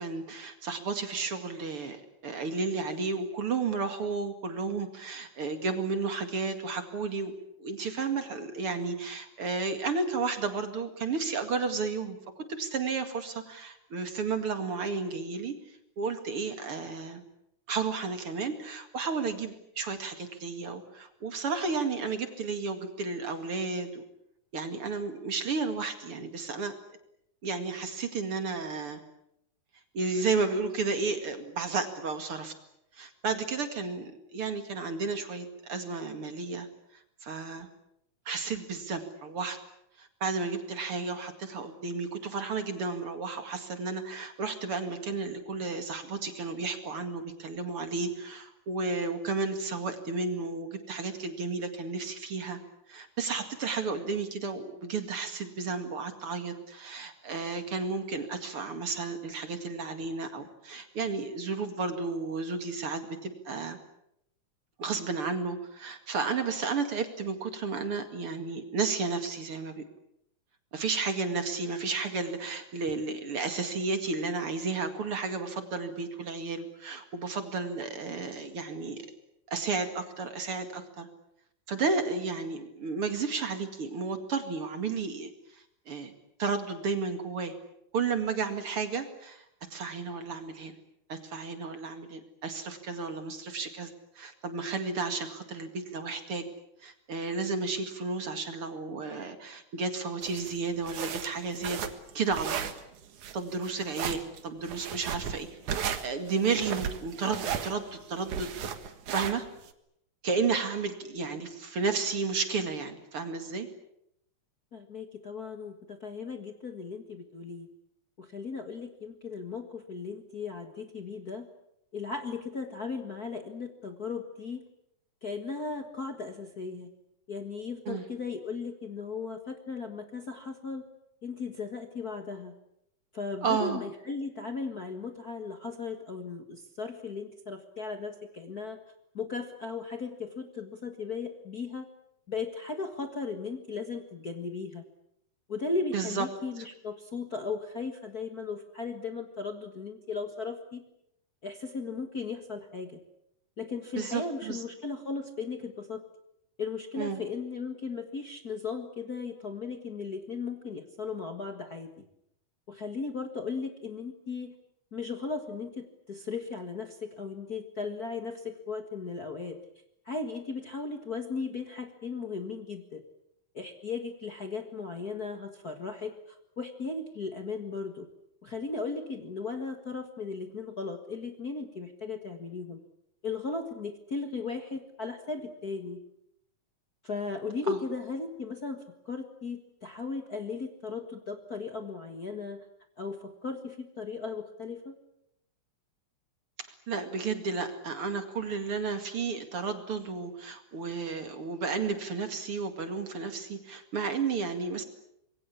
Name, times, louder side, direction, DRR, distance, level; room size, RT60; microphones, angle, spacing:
voice 1, 0.0-7.3 7.6-17.2 17.7-24.0 24.5-26.7 27.4-29.0 29.9-32.5 32.9-36.7 37.2-37.7 38.3-39.6 40.0-52.6 52.9-63.8 64.8-69.8 70.7-79.1 79.5-81.1 81.7-86.1 86.4-87.6 87.9-89.4 89.7-90.7 91.1-96.4 96.8-101.8 102.1-102.6 103.3-105.5 106.0-108.5 109.1-109.5 110.2-113.7 127.9-128.0 133.4-133.8 145.9-146.3 154.0-154.6 157.0-157.2 187.7-187.8 196.9-204.8, right 4 dB, 45° right, 8 dB, 2.8 m, -32 dB
sound 1, 100.2-109.7, right 8 dB, 75° right, 3.1 m, -35 dB
voice 2, 114.7-117.7 118.2-121.5 121.9-124.6 125.2-126.9 127.3-130.8 131.2-132.5 133.1-138.8 139.1-141.9 142.3-144.9 145.5-150.8 151.4-153.0 153.6-156.0 156.6-162.1 162.7-164.5 164.9-169.6 170.0-173.0 173.5-178.1 178.4-182.8 183.2-186.0 187.0-192.6 193.0-194.9, left 4 dB, 35° left, 6 dB, 1.7 m, -36 dB
26.0 x 22.5 x 8.5 m, 0.77 s
omnidirectional pair, 3.6 m